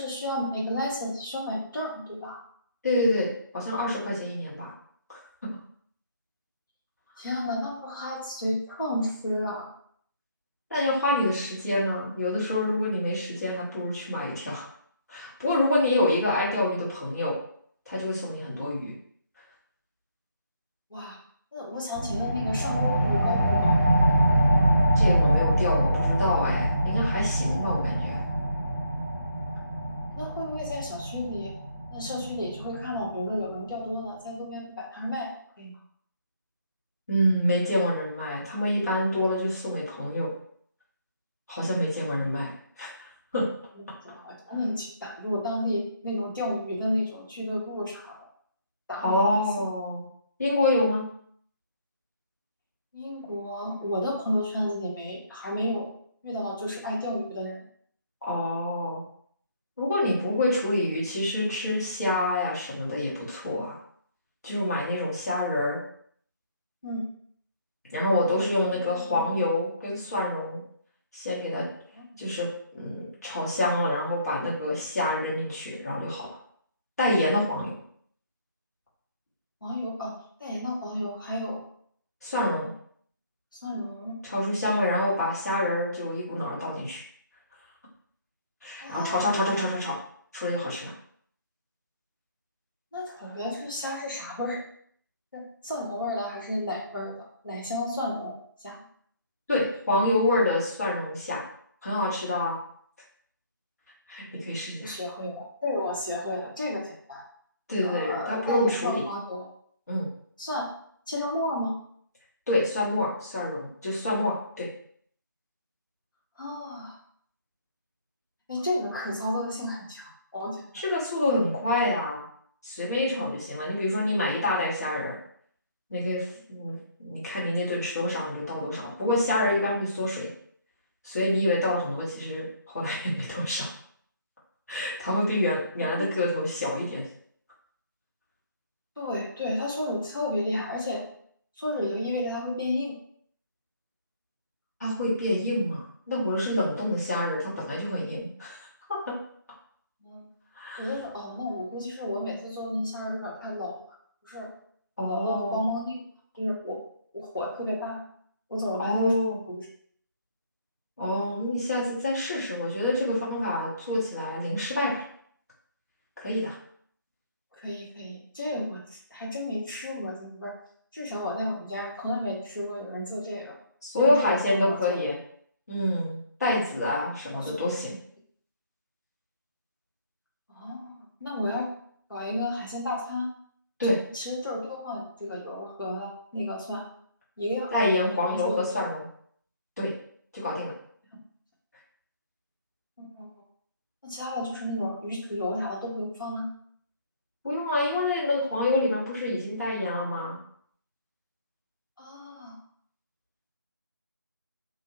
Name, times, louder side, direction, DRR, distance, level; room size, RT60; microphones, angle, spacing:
voice 1, 0.0-2.4 7.2-9.7 20.9-21.2 21.5-23.8 29.9-31.5 31.9-35.3 35.6-35.7 42.1-42.3 44.0-48.1 48.9-49.4 52.9-55.9 56.2-57.6 66.8-67.0 68.3-68.5 69.1-69.3 71.9-72.0 79.6-80.1 80.4-81.6 82.4-82.7 83.5-84.2 88.8-89.4 92.9-94.6 95.3-97.1 97.4-98.3 98.6-98.8 104.8-107.2 107.8-109.5 110.4-110.7 111.1-111.7 116.4-117.0 118.5-120.8 123.1-123.3 136.0-136.1 139.0-141.0 141.6-143.0 150.0-150.3 150.8-153.8 154.2-154.5 155.0-156.0 156.4-156.8 157.1-158.0 158.5-159.1 159.5-159.6 167.6-170.5 170.9-173.5 174.0-175.1 177.3-177.5 180.5-181.7 182.1-183.3 184.1-186.8 187.4-187.7 188.1-188.5 193.0-193.3 194.0-196.4 202.0-202.6, left 1 dB, 70° left, -4 dB, 1.1 m, -32 dB
voice 2, 2.8-4.7 10.7-14.7 15.1-17.4 17.9-18.9 25.0-28.2 37.1-40.3 41.5-42.5 42.8-42.9 43.3-43.5 49.0-50.0 50.4-51.1 58.2-59.0 59.8-63.8 64.4-65.8 67.9-70.6 71.1-71.7 72.2-72.5 72.7-76.3 77.0-77.8 82.2-82.7 84.2-87.0 88.6-90.0 90.3-90.9 99.5-101.4 101.8-102.6 104.1-104.9 107.7-109.0 109.9-110.1 112.5-114.7 120.7-122.2 122.6-125.2 125.9-130.3 131.0-132.5 132.7-133.7 134.7-137.0 144.8-148.6 148.9-149.1 150.5-150.9 155.0-155.6 158.8-159.4 161.0-165.0 166.2-166.5 173.8-175.2 175.7-178.0 183.8-184.0 187.7-189.1 189.8-189.9 190.3-190.7 197.4-200.4, left 1 dB, 50° left, -7 dB, 1.3 m, -27 dB
sound 1, 21.9-33.0, right 1 dB, 5° right, 0.9 m, -24 dB
2.6 x 2.2 x 2.9 m, 0.62 s
figure-of-eight pair, 165°, 11 cm